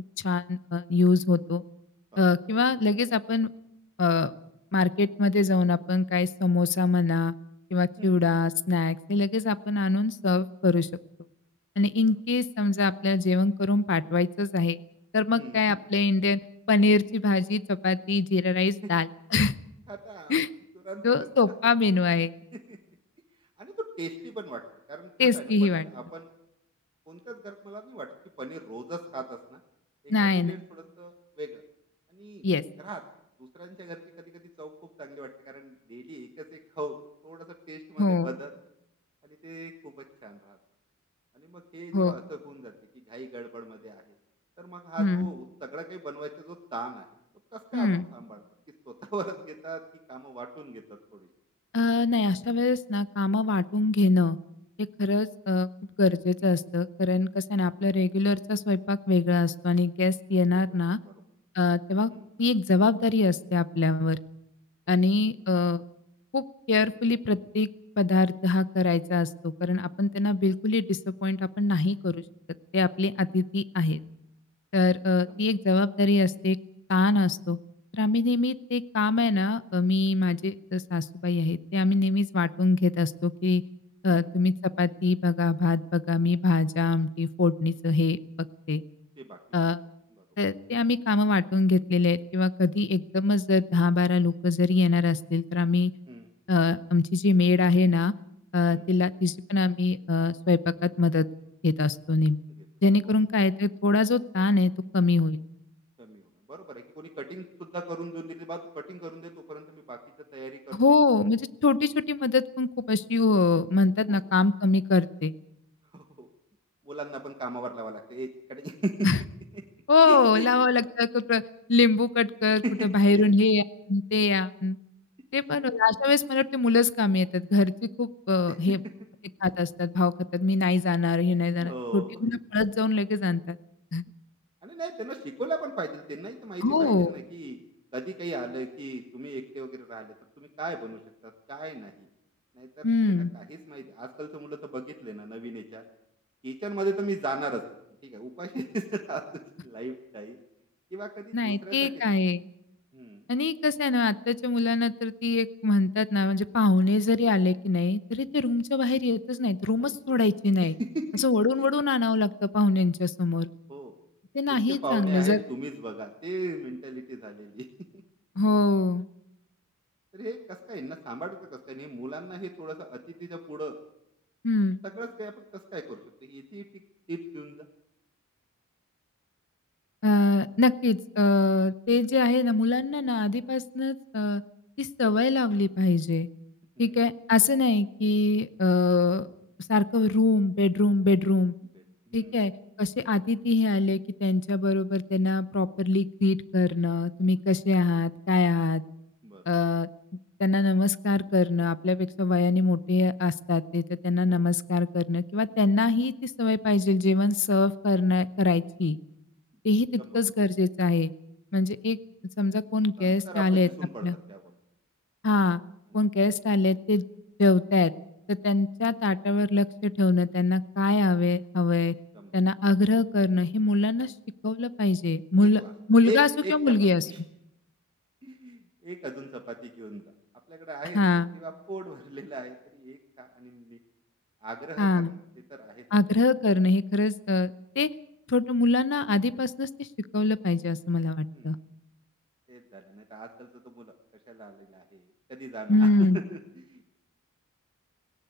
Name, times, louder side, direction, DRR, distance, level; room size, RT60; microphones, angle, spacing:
voice 1, 0.2-1.6 2.2-3.5 4.0-4.3 4.7-7.3 7.7-10.9 11.8-14.8 15.1-16.4 16.7-19.5 20.3-20.5 21.0-22.3 25.2-25.9 30.1-30.6 32.4-32.6 38.0-38.3 41.9-42.2 45.0-45.3 47.7-48.1 51.7-54.4 55.0-55.7 56.0-61.0 61.6-62.1 62.4-64.2 64.9-65.8 66.3-67.7 68.0-72.2 72.7-74.0 74.7-76.6 76.9-77.6 77.9-83.6 84.0-88.2 88.7-88.8 89.5-89.8 90.4-95.9 96.5-98.1 98.5-101.3 101.6-102.4 102.8-105.4 110.7-115.3 119.0-119.2 119.9-121.4 121.7-124.8 125.3-128.8 129.4-133.6 133.9-134.0 136.6-137.1 142.8-143.3 151.3-152.4 153.3-160.8 161.2-163.5 164.3-165.4 168.4-169.1 174.4-174.8 180.0-184.4 184.8-186.3 186.8-189.3 189.7-191.5 192.1-192.5 192.8-198.8 199.5-199.9 200.4-209.0 209.6-211.1 211.5-212.0 212.4-213.7 214.0-214.2 215.2-215.6 215.9-217.0 217.4-217.9 218.3-221.9 222.3-224.1 224.4-225.6 225.9-227.0 230.9-231.3 234.8-235.1 235.9-237.9 238.3-239.9 240.1-241.6 245.7-246.2, left 3 dB, 60° left, 18 dB, 0.7 m, -24 dB
voice 2, 15.3-15.8 18.8-18.9 19.9-20.4 20.8-21.3 22.7-22.8 23.6-24.6 24.9-26.3 27.1-29.6 30.2-31.6 32.1-32.5 32.8-33.0 33.4-34.7 35.0-37.0 37.2-38.5 39.2-40.6 41.3-42.7 43.1-44.0 44.6-47.1 47.5-48.4 48.9-49.8 50.1-50.8 51.1-51.3 56.4-56.5 60.5-60.6 62.1-62.2 75.3-75.4 84.1-84.2 89.2-89.4 89.6-89.8 96.1-96.3 98.7-99.0 103.0-103.2 106.0-106.2 106.5-110.0 110.3-110.8 114.1-114.3 115.9-116.3 116.8-119.2 120.0-120.5 122.6-123.2 125.4-125.6 131.6-132.2 134.6-137.6 137.9-142.1 142.5-145.8 146.4-147.6 148.0-150.4 150.9-152.0 152.9-153.2 159.8-160.0 160.6-161.2 161.6-161.7 163.7-164.0 164.5-167.7 167.9-168.0 170.1-173.8 174.8-176.6 177.1-177.7 186.8-187.0 192.1-192.4 199.2-199.4 204.3-204.4 210.0-210.2 213.0-214.5 222.1-222.3 225.4-225.7 226.0-226.7 227.1-227.2 228.2-230.0 230.5-231.0 231.3-233.8 234.4-235.1 235.5-235.8 241.3-241.6 242.5-243.9 244.3-246.4 246.6-247.0, right 2 dB, 25° right, 4 dB, 1.3 m, -38 dB
17.5 x 17.0 x 9.3 m, 0.79 s
head